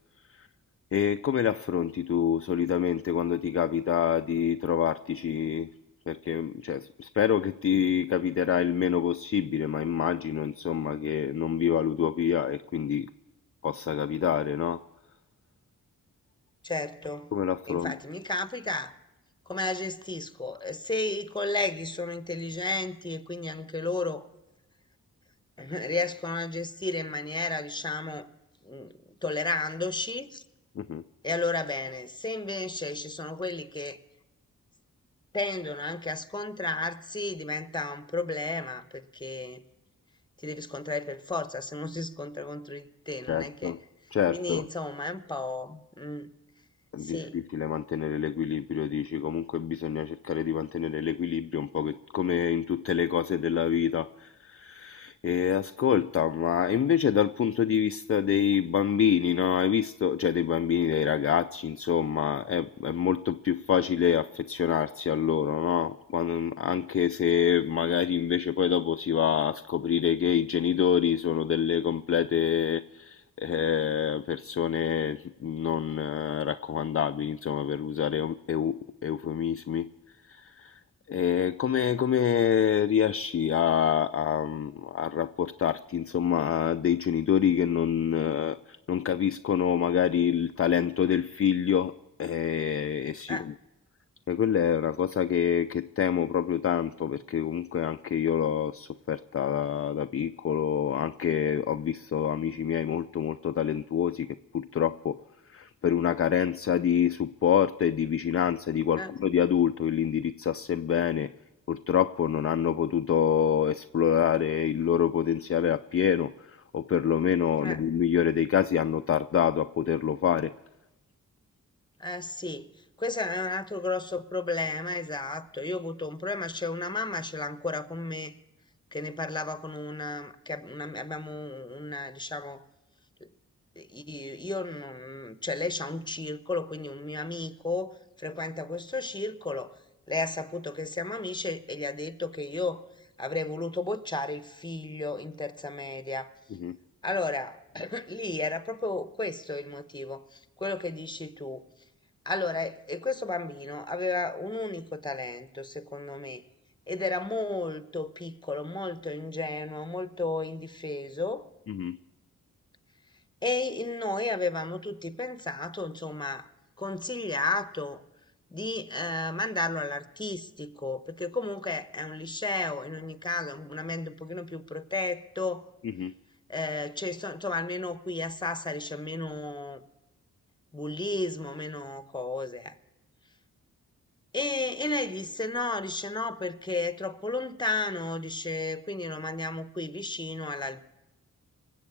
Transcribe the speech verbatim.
E come le affronti tu solitamente quando ti capita di trovartici? Perché, cioè, s- spero che ti capiterà il meno possibile, ma immagino, insomma, che non viva l'utopia e quindi possa capitare, no? Come Certo, lo affronti? infatti mi capita come la gestisco. Eh, Se i colleghi sono intelligenti e quindi anche loro riescono a gestire in maniera, diciamo, mm, tollerandoci, Mhm. e allora bene. Se invece ci sono quelli che tendono anche a scontrarsi, diventa un problema perché ti devi scontrare per forza, se non si scontra contro di te, non è che... Certo, Quindi, certo. insomma, è un po'... mm, È sì. difficile mantenere l'equilibrio, dici, comunque bisogna cercare di mantenere l'equilibrio un po' che- come in tutte le cose della vita. E ascolta, ma invece dal punto di vista dei bambini, no? Hai visto, cioè dei bambini, dei ragazzi, insomma, è, è molto più facile affezionarsi a loro, no? Quando- anche se magari invece poi dopo si va a scoprire che i genitori sono delle complete eh, persone non eh, raccomandabili, insomma, per usare eu- eu- eufemismi. E come, come riesci a, a- a rapportarti, insomma, a dei genitori che non, eh, non capiscono magari il talento del figlio e, e si... Eh, E quella è una cosa che, che temo proprio tanto perché comunque anche io l'ho sofferta da, da piccolo, anche ho visto amici miei molto molto talentuosi che purtroppo per una carenza di supporto e di vicinanza di eh, qualcuno di adulto che li indirizzasse bene, purtroppo non hanno potuto esplorare il loro potenziale appieno o perlomeno nel eh. migliore dei casi hanno tardato a poterlo fare. Eh sì, questo è un altro grosso problema, esatto. Io ho avuto un problema, c'è una mamma, ce l'ha ancora con me, che ne parlava con una, che ab- una- abbiamo una, diciamo, i- io non, cioè lei ha un circolo, quindi un mio amico frequenta questo circolo, lei ha saputo che siamo amici e gli ha detto che io avrei voluto bocciare il figlio in terza media. Mhm. Allora, lì era proprio questo il motivo, quello che dici tu. Allora, e questo bambino aveva un unico talento, secondo me, ed era molto piccolo, molto ingenuo, molto indifeso. Mhm. E noi avevamo tutti pensato, insomma, consigliato di eh, mandarlo all'artistico, perché comunque è un liceo, in ogni caso è un ambiente un pochino più protetto, Mhm. eh, c'è, so- insomma, almeno qui a Sassari c'è meno bullismo, meno cose. E, e lei disse no, dice no perché è troppo lontano, dice quindi lo mandiamo qui vicino alla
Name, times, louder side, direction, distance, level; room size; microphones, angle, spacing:
voice 1, 0.9-5.7 6.1-13.1 13.6-14.8 17.3-17.9 30.8-31.0 43.3-43.8 44.1-44.7 46.9-79.9 80.3-80.8 81.1-91.9 92.2-93.5 94.3-105.2 105.5-111.3 111.7-120.5 146.6-146.8 161.7-162.0 175.8-176.1, left 9 dB, 40° left, 0.5 m, -26 dB
voice 2, 16.6-17.3 17.7-18.9 19.5-24.3 25.6-28.3 28.6-30.4 31.2-34.0 35.3-39.6 40.4-43.7 44.3-46.3 47.0-47.4 93.3-93.5 109.0-109.1 117.6-117.8 122.0-122.7 123.0-128.3 128.9-132.6 133.2-133.3 133.8-139.8 140.1-146.3 147.0-151.6 152.2-156.4 156.9-161.5 163.4-166.5 166.8-168.0 168.5-175.6 176.5-179.8 180.7-182.8 184.3-190.8, left 3 dB, 15° left, 1.0 m, -33 dB
19.5 x 7.8 x 8.4 m
supercardioid pair, 40°, 36 cm